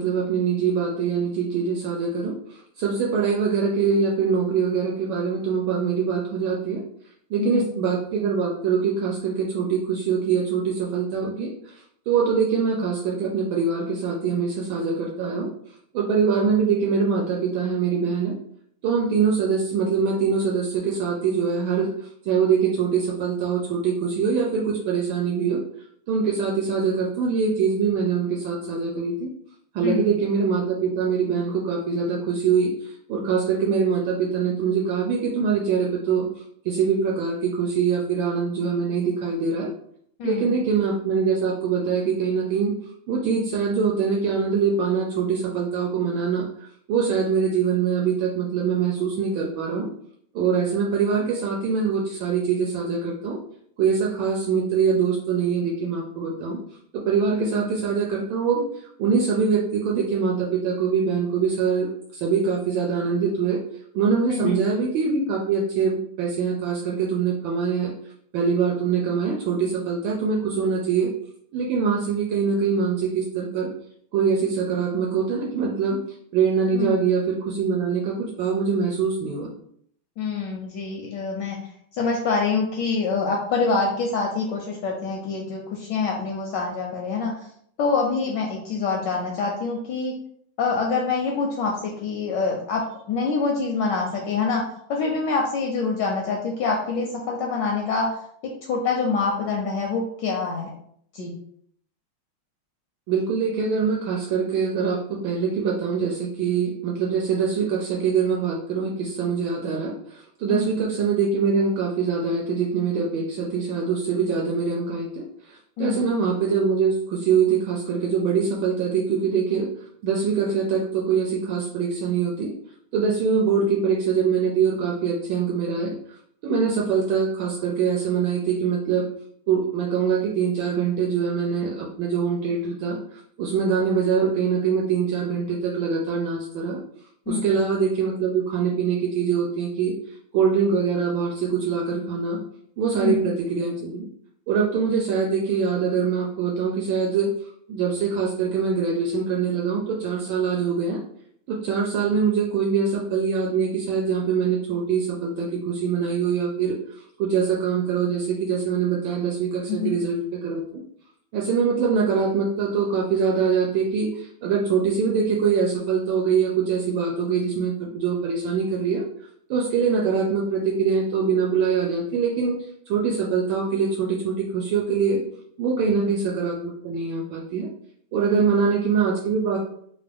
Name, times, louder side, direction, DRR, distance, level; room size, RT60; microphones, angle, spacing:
voice 1, 0.0-6.8 7.3-11.8 12.1-15.5 15.9-18.4 18.8-25.6 26.1-29.3 29.7-36.3 36.6-39.7 40.2-42.7 43.1-46.5 46.9-49.9 50.3-53.4 53.8-56.6 56.9-58.6 59.0-63.6 63.9-67.9 68.3-71.1 71.5-73.7 74.1-76.0 76.3-79.5 103.1-119.7 120.0-122.5 122.9-125.9 126.4-129.0 129.5-136.8 137.3-139.9 140.3-142.4 142.8-144.1 144.5-147.3 147.7-151.0 151.5-160.8 161.3-169.0 169.5-175.2 175.6-177.7 178.1-179.6, right 6 dB, 75° right, -1 dB, 1.3 m, -23 dB
voice 2, 29.8-30.1 40.2-40.5 57.4-57.8 64.3-64.6 76.7-76.9 80.2-81.6 81.9-87.5 87.8-90.1 90.6-94.6 94.9-98.1 98.4-100.7 101.1-101.3 110.5-110.7 115.8-116.1 137.3-137.5 142.9-143.3 159.7-159.9 175.8-176.0 178.3-178.6, left 4 dB, 75° left, 0 dB, 1.1 m, -26 dB
3.4 x 2.5 x 3.3 m, 0.66 s
omnidirectional pair, 2.3 m